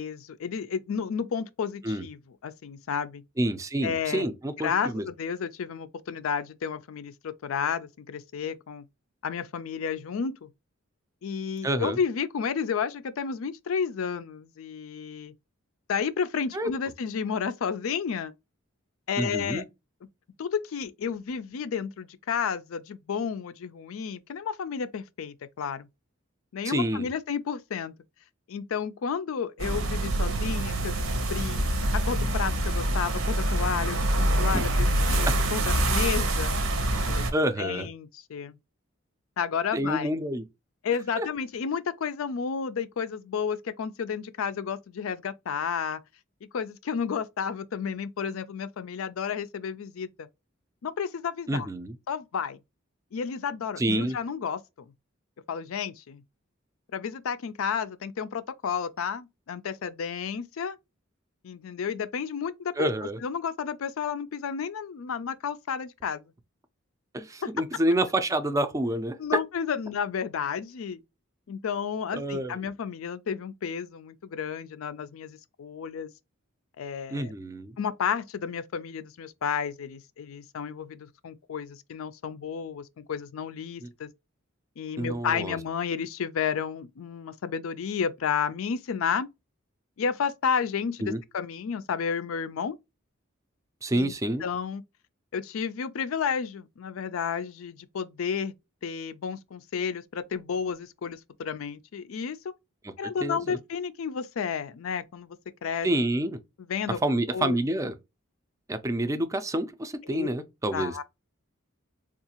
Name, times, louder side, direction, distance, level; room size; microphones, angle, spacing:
voice 1, 0.0-3.2 3.8-4.3 4.6-8.9 9.2-10.5 11.2-15.3 15.9-18.3 19.1-19.6 20.4-25.9 26.5-27.9 28.5-31.6 31.9-34.7 35.1-36.5 37.1-38.6 39.4-40.1 40.8-46.0 46.5-50.3 50.8-51.7 52.1-52.6 53.1-54.9 55.5-56.2 56.9-60.8 61.4-62.9 63.2-66.2 67.4-67.5 69.2-71.0 71.5-76.1 76.8-77.3 77.8-84.1 84.8-89.3 90.0-92.8 93.9-94.1 94.4-94.8 95.3-98.5 98.8-102.4 103.0-105.4 105.6-105.9 106.7-107.0 107.3-107.6 110.1-110.3 110.7-111.0, left 6 dB, 80° left, 0.4 m, -31 dB
voice 2, 3.4-5.1 11.6-12.0 16.5-16.7 19.2-19.7 26.6-27.1 34.5-34.6 35.3-35.4 37.3-37.9 39.7-40.4 41.2-41.3 51.5-52.0 53.8-54.2 62.8-63.2 67.1-69.2 72.1-72.6 77.1-77.7 83.8-83.9 85.0-85.6 91.0-91.2 93.8-94.5 102.8-102.9 103.2-103.6 105.8-106.4 107.0-108.0 108.7-110.9, right 1 dB, 15° right, 0.4 m, -28 dB
sound 1, 29.6-37.3, right 1 dB, 80° right, 0.8 m, -25 dB
3.5 x 2.4 x 2.8 m
head